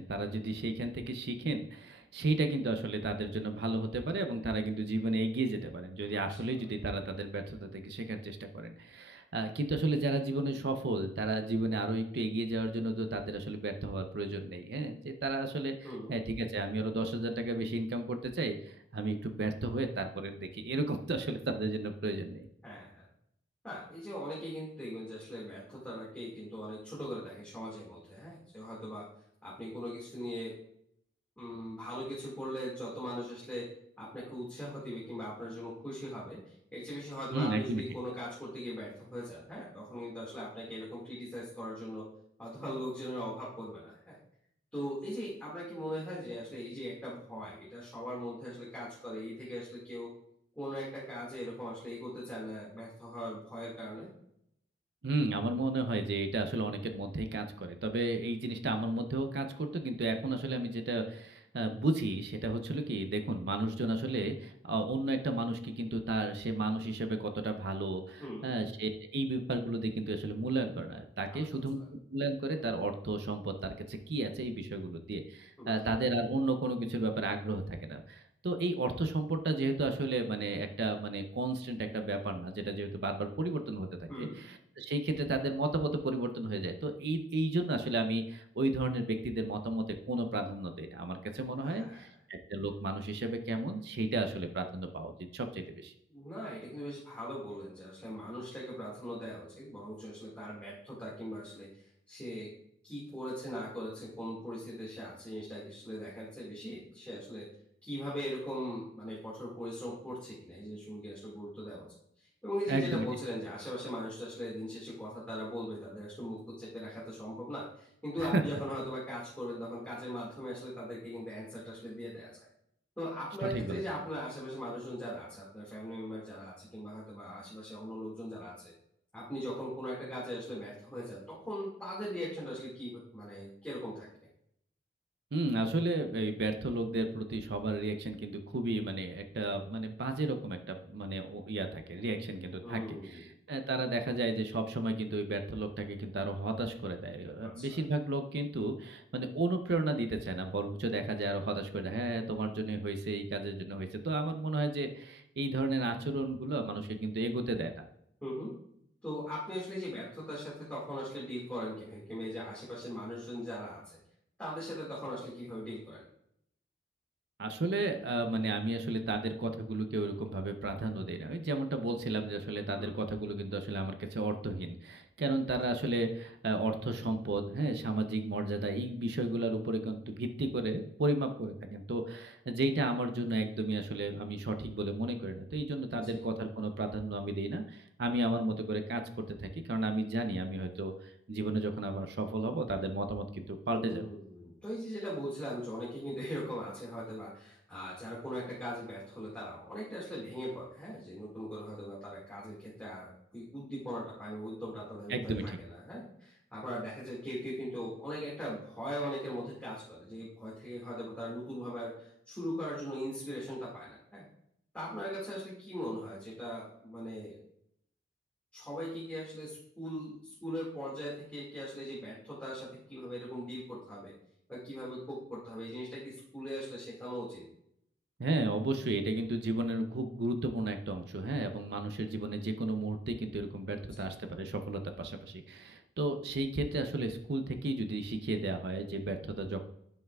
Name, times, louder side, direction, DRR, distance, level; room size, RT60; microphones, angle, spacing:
voice 1, 0.0-22.5 37.3-37.8 55.0-71.8 72.1-95.9 112.7-113.0 118.3-118.4 123.5-123.8 135.3-157.9 167.4-194.0 205.1-205.4 228.2-239.7, right 2 dB, 65° right, 8 dB, 0.6 m, -33 dB
voice 2, 6.3-6.6 15.8-16.1 22.6-23.1 23.6-29.0 29.4-30.6 31.4-33.7 34.0-42.0 42.4-44.2 44.7-50.1 50.6-54.1 68.2-68.5 71.3-71.4 71.8-71.9 75.6-75.7 84.1-84.4 91.6-92.1 96.1-102.5 102.8-107.5 107.8-111.9 112.2-122.5 123.0-128.7 129.1-134.1 142.6-143.3 147.4-147.8 158.2-158.5 159.0-164.0 164.4-166.1 172.8-172.9 185.9-186.2 193.7-214.3 214.7-217.4 218.5-224.1 224.5-227.4 233.8-234.1, equal, 10° left, -8 dB, 1.9 m, -40 dB
11.0 x 5.6 x 2.3 m, 0.72 s
head